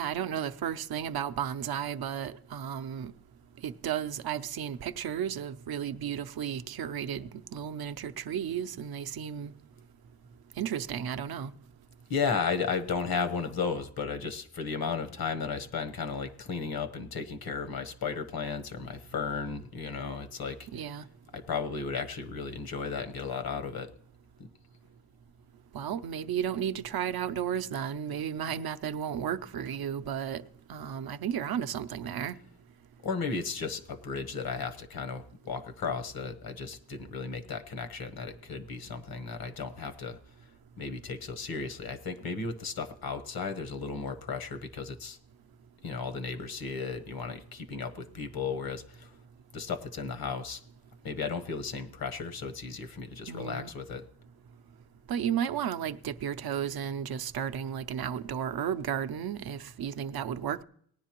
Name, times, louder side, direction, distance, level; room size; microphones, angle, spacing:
voice 1, 0.0-3.1 3.6-9.5 10.6-11.5 20.7-21.0 25.7-30.4 30.7-32.4 53.3-53.7 55.1-60.6, right 9 dB, 80° right, 0.5 m, -33 dB
voice 2, 12.1-20.7 21.3-23.9 24.4-24.5 33.0-40.2 40.8-45.2 45.8-49.2 49.5-50.6 51.0-54.0, left 5 dB, 75° left, 1.0 m, -34 dB
18.5 x 10.0 x 2.9 m
wide cardioid pair, 115°, 37 cm